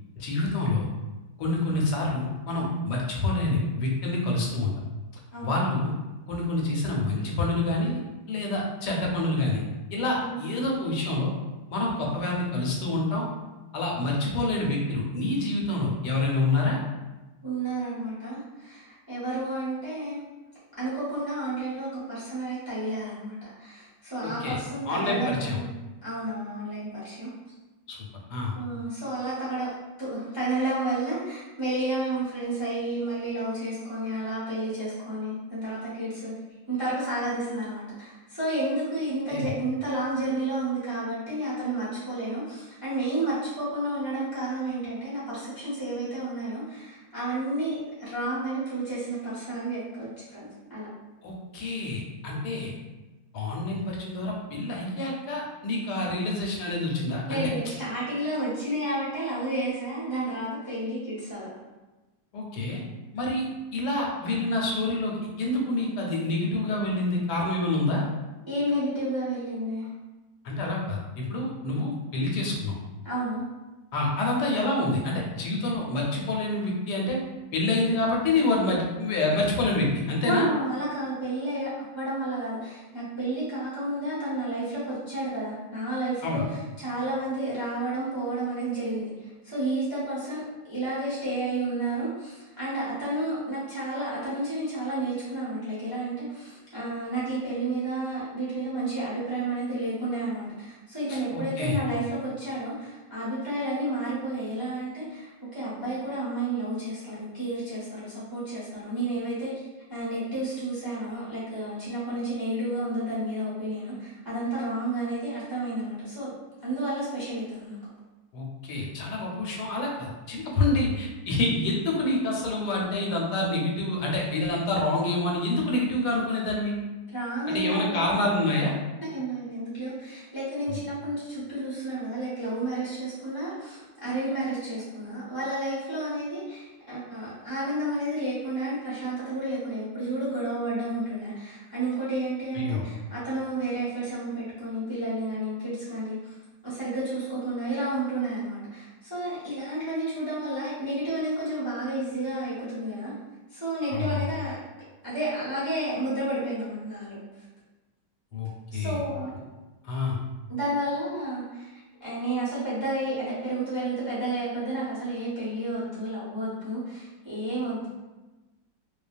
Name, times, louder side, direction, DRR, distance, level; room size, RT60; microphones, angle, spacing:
voice 1, 0.2-0.9 1.4-4.7 5.4-5.9 6.3-8.0 8.3-9.6 9.9-11.3 11.7-13.3 13.7-16.8 24.2-24.6 24.9-25.6 27.9-28.0 28.3-28.5 39.3-39.5 51.2-52.7 53.3-57.4 62.3-62.8 63.1-63.5 63.7-68.0 70.4-72.7 73.9-77.2 77.5-80.5 86.2-86.4 101.1-101.8 118.3-126.7 127.5-128.8 130.7-130.8 142.5-142.8 153.9-154.2 158.3-159.0 159.8-160.2, left 2 dB, 80° left, -1 dB, 1.2 m, -27 dB
voice 2, 10.1-10.5 17.4-20.2 20.7-25.7 26.0-27.3 28.5-29.7 30.0-36.3 36.7-50.9 57.3-61.5 68.5-69.9 73.0-73.4 80.2-89.1 89.4-90.4 90.7-109.5 109.9-116.3 116.6-117.8 119.2-119.3 127.1-128.1 129.1-146.4 146.6-153.1 153.5-154.6 155.0-157.2 158.7-159.3 160.5-167.9, right 1 dB, 30° right, -11 dB, 0.4 m, -31 dB
2.6 x 2.2 x 2.4 m, 1.1 s
omnidirectional pair, 1.8 m